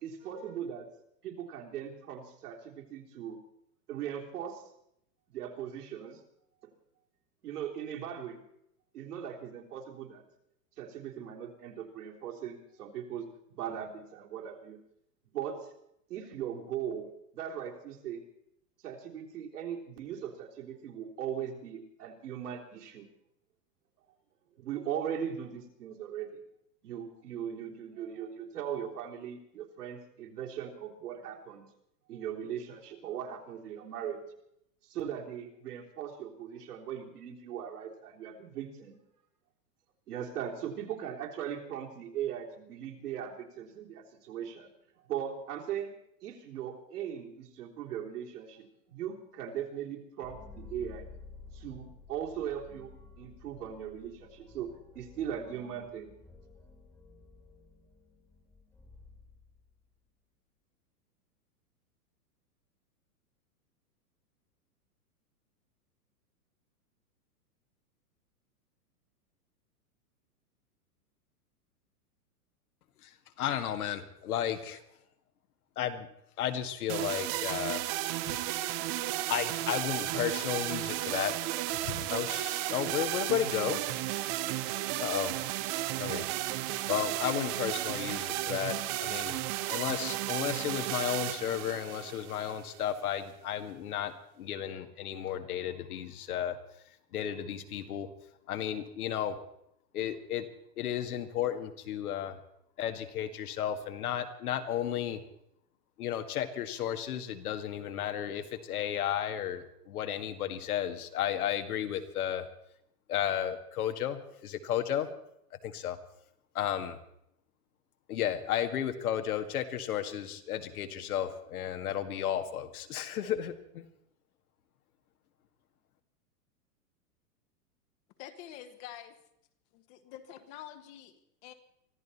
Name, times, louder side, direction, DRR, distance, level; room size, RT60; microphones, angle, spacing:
voice 1, 0.0-0.9 1.2-3.4 3.9-4.6 5.3-6.2 7.4-8.4 8.9-10.3 10.8-14.8 15.3-15.7 16.1-18.3 18.8-23.1 24.6-26.4 26.8-31.7 32.1-34.3 34.8-39.0 40.1-44.7 45.1-45.9 46.2-51.1 51.5-52.9 53.2-56.2, right 9 dB, 70° right, -1 dB, 3.6 m, -39 dB
sound 1, 50.2-59.9, left 4 dB, 5° left, 1.8 m, -53 dB
voice 2, 73.4-74.8 75.8-76.1 76.4-77.8 78.2-78.4 79.3-81.3 81.7-83.8 85.0-85.4 86.0-86.3 86.9-89.4 89.7-96.6 97.1-98.1 98.5-99.4 99.9-100.5 100.8-102.4 102.8-105.2 106.0-112.5 113.1-115.1 115.6-116.0 116.5-117.0 118.1-123.8, left 10 dB, 65° left, 7 dB, 1.9 m, -33 dB
sound 2, 76.9-92.9, right 15 dB, 30° right, 0.7 m, -34 dB
voice 3, 128.2-129.2 129.7-131.5, left 11 dB, 35° left, 9 dB, 1.4 m, -47 dB
24.5 x 14.0 x 4.2 m, 0.77 s
hypercardioid pair, 130°, 47 cm